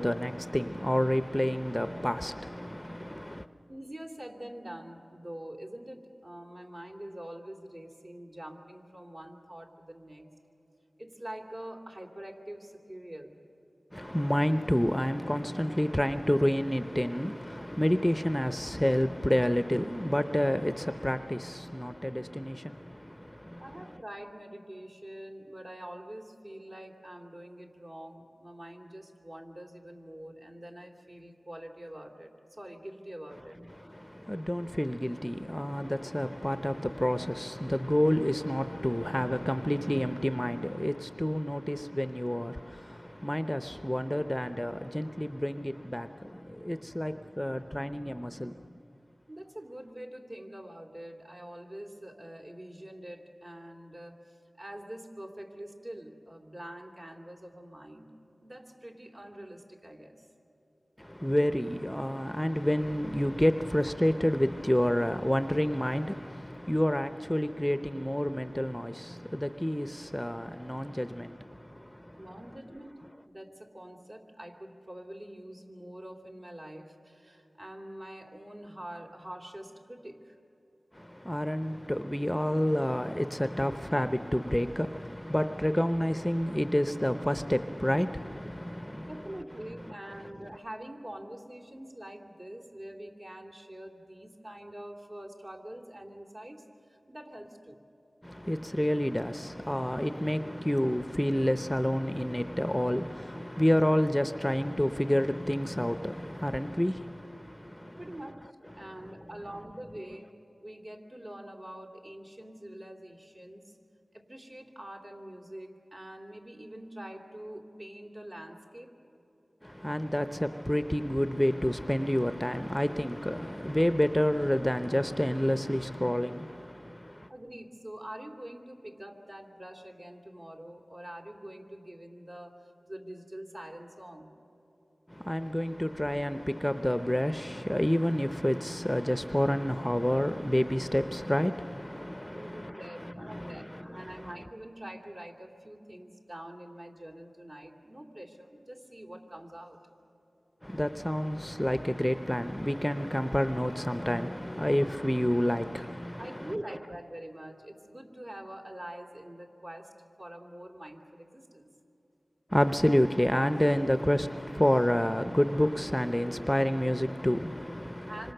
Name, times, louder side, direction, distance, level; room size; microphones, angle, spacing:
voice 1, 0.0-3.5 13.9-24.0 33.8-48.7 61.0-72.4 80.9-89.2 89.7-89.9 98.2-108.0 108.8-109.1 119.6-127.3 135.1-144.3 150.6-156.5 162.5-168.2, equal, 10° left, 0.7 m, -29 dB
voice 2, 3.7-10.3 11.0-13.4 23.6-33.6 49.3-58.1 58.4-60.3 72.2-80.4 89.0-97.8 108.0-110.3 110.6-113.8 114.1-118.9 127.3-134.3 142.3-149.8 156.2-161.7 168.1-168.3, right 1 dB, 45° right, 2.8 m, -45 dB
26.0 x 26.0 x 6.7 m
wide cardioid pair, 50°, 0 cm